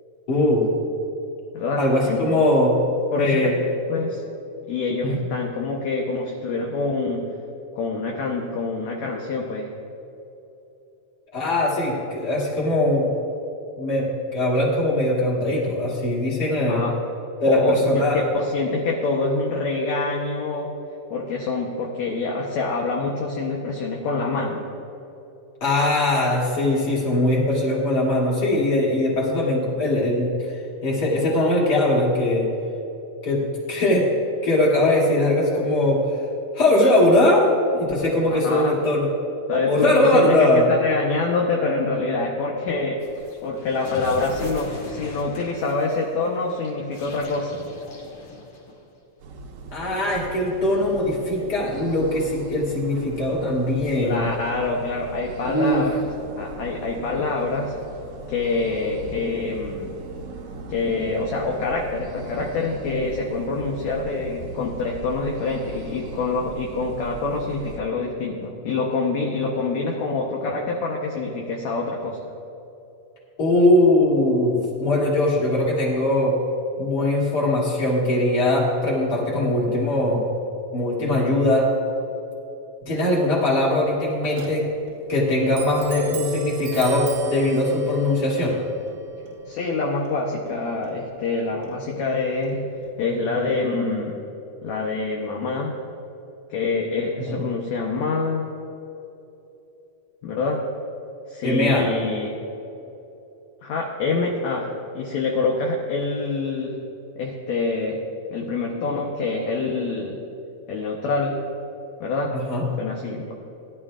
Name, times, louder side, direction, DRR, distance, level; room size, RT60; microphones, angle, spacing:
voice 1, 0.3-0.6 1.8-2.7 3.2-3.5 5.0-5.2 11.3-13.1 13.8-16.8 17.4-18.2 25.6-30.3 30.8-32.5 33.2-33.4 33.7-34.1 34.4-36.0 36.5-39.1 39.7-40.7 49.7-54.3 55.4-55.8 73.4-76.3 76.8-80.2 80.7-81.7 82.9-84.6 85.1-88.6 97.3-97.5 101.4-101.9 112.3-112.6, left 1 dB, 30° left, -5 dB, 2.8 m, -21 dB
voice 2, 1.5-2.2 3.1-3.6 3.9-4.2 4.7-7.2 7.7-9.7 16.7-17.0 17.5-17.8 18.1-20.7 21.1-24.7 35.5-35.6 38.3-39.0 39.5-43.0 43.4-47.7 54.0-56.1 56.4-57.7 58.3-59.9 60.7-72.2 89.5-92.6 93.0-94.2 94.6-95.8 96.5-98.5 100.2-100.6 101.3-102.4 103.6-104.7 104.9-106.8 107.2-108.0 108.3-110.2 110.7-111.4 112.0-112.3 112.8-113.3, left 3 dB, 70° left, -1 dB, 2.0 m, -26 dB
sound 1, 43.0-48.9, left 2 dB, 50° left, 2.1 m, -39 dB
sound 2, 49.2-67.8, right 3 dB, 65° right, 1.8 m, -39 dB
Clock, 83.8-93.0, right 7 dB, 85° right, 2.5 m, -41 dB
18.0 x 11.5 x 2.4 m, 2.9 s
omnidirectional pair, 3.7 m